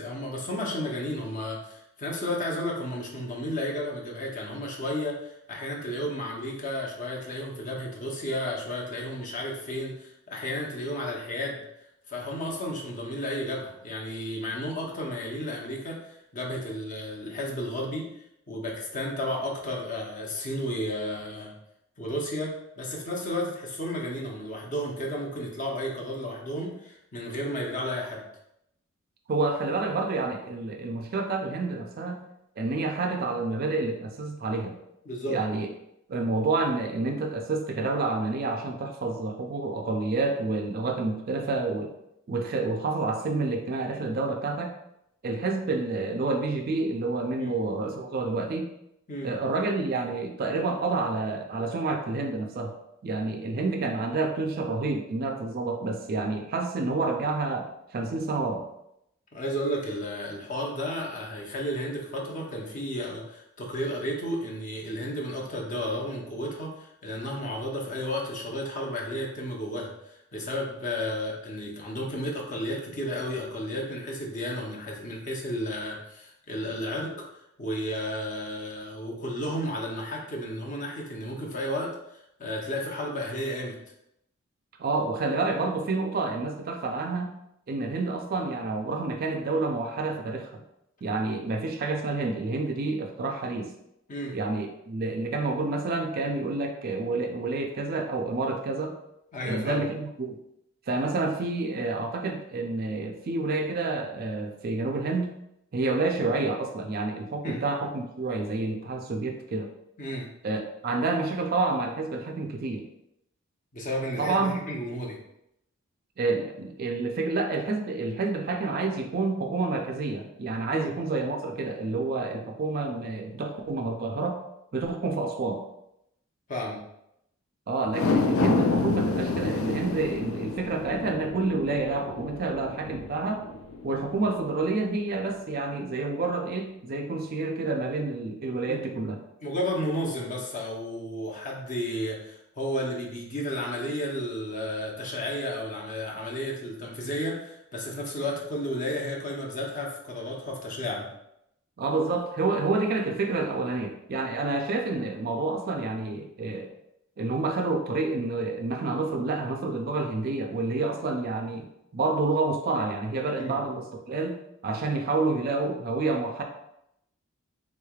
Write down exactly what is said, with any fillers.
هم بس هم عشان مجانين هم. في نفس الوقت عايز اقول لك هم مش منضمين لاي جبهه من الجبهات، يعني هم شويه احيانا تلاقيهم مع امريكا، شويه تلاقيهم في جبهه روسيا، شويه تلاقيهم مش عارف فين، احيانا تلاقيهم على الحياد. فهم اصلا مش منضمين لاي جبهه، يعني مع انهم اكتر ميالين لامريكا، جبهه ال- الحزب الغربي، وباكستان تبع اكتر آه، الصين و- آه، وروسيا. بس في نفس الوقت تحسهم مجانين، هم لوحدهم كده ممكن يطلعوا باي قرار لوحدهم من غير ما يرجعوا لاي حد. هو خلي بالك برضه يعني ال- المشكله بتاعت الهند نفسها ان هي خدت على المبادئ اللي اتاسست عليها. بالظبط. يعني موضوع ان ان انت تاسست كدوله علمانيه عشان تحفظ حقوق الاقليات واللغات المختلفه و- وتخ- وتحافظ على السلم الاجتماعي داخل الدوله بتاعتك. الحزب اللي هو البي جي بي اللي هو منه رئيس الوزراء دلوقتي، آه، امم. الراجل يعني تقريبا قضى على على سمعه الهند نفسها. يعني الهند كان عندها بوتنشال رهيب انها تتظبط، بس يعني حاسس ان هو رجعها خمسين سنه ورا. عايز اقول لك ال- الحوار ده هيخلي الهند في فتره. كان في تقرير قريته ان الهند من اكتر الدول رغم من قوتها الا انها معرضه في اي وقت لشظايا حرب اهليه تتم جواها، بسبب آه، ان عندهم كميه اقليات كتيره قوي، اقليات من حيث الديانه ومن حيث من حيث ال- ال- العرق، و- آه، وكلهم على المحك من ان هم ناحيه ان ممكن في اي وقت آه، تلاقي في حرب اهليه قامت. اه، وخلي بالك برضه في نقطة الناس بتغفل عنها، إن الهند أصلا يعني عمرها ما كانت دولة موحدة في تاريخها. يعني ما فيش حاجة اسمها الهند، الهند دي اختراع حديث. امم. يعني اللي اللي كان موجود مثلا كان يقول لك ولا- ولاية كذا أو إمارة كذا. ايوه ده اللي كان فاهم. موجود. فمثلا في آه، أعتقد إن في ولاية كده آه، في جنوب الهند، هي ولاية شيوعية أصلا، يعني الحكم بتاعها حكم شيوعي زي الاتحاد السوفيتي كده. امم. آه، عندها مشاكل طبعا مع الحزب الحاكم كتير. بسبب ان الحزب طبعا الحاكم جمهوري. الفكرة لا، الحزب الحزب الحاكم عايز يكون حكومة مركزية، يعني عايز يكون زي مصر كده، اللي هو الحكومة م- بتحكم من القاهرة، بتحكم في أسوان. فاهم. اه، لكن الهند المفروض ما تبقاش كده. الهند الفكرة بتاعتها ان كل ولاية لها حكومتها ولها الحاكم بتاعها، والحكومة الفيدرالية هي بس يعني زي مجرد ايه، زي كونسيير كده ما بين ال- الولايات دي كلها. مجرد منظم بس، او حد هو اللي بيدير العمليه التشريعيه او العمليه التنفيذيه، بس في نفس الوقت كل ولايه هي قايمه بذاتها في قراراتها في تشريعها. اه بالظبط، هو هو دي كانت الفكره الاولانيه. يعني انا شايف ان الموضوع اصلا يعني آه، ان هم خدوا الطريق ان ان احنا هنفرض، لا هنفرض اللغه الهنديه، واللي هي اصلا يعني برضه لغه مصطنعه. يعني هي بدات بعد مم. الاستقلال عشان يحاولوا يلاقوا هويه موحده.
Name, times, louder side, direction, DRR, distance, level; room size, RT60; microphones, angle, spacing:
voice 1, 0.0-11.6 12.1-21.5 22.0-28.3 35.1-35.4 47.4-47.5 49.1-49.3 59.3-81.9 82.4-83.8 94.1-94.4 99.3-99.8 107.4-107.6 110.0-110.3 113.7-115.2 120.7-120.9 126.5-126.8 138.6-138.8 139.4-151.1 163.4-163.6, equal, 40° left, -1 dB, 0.7 m, -33 dB
voice 2, 29.3-32.2 32.6-34.8 35.3-35.7 36.1-41.9 42.3-44.7 45.2-48.7 49.2-52.7 53.0-58.6 84.8-87.3 87.7-90.6 91.0-93.7 94.3-99.0 99.4-100.4 100.9-105.3 105.7-109.7 110.4-112.8 114.2-114.6 116.2-124.4 124.7-125.6 127.7-133.4 133.8-139.2 151.8-156.7 157.2-161.7 161.9-164.4 164.6-166.4, right 3 dB, 45° right, 4 dB, 0.4 m, -29 dB
sound 1, 127.9-134.4 134.8-134.9, left 3 dB, 70° left, 0.3 m, -28 dB
3.6 x 3.2 x 2.3 m, 0.79 s
head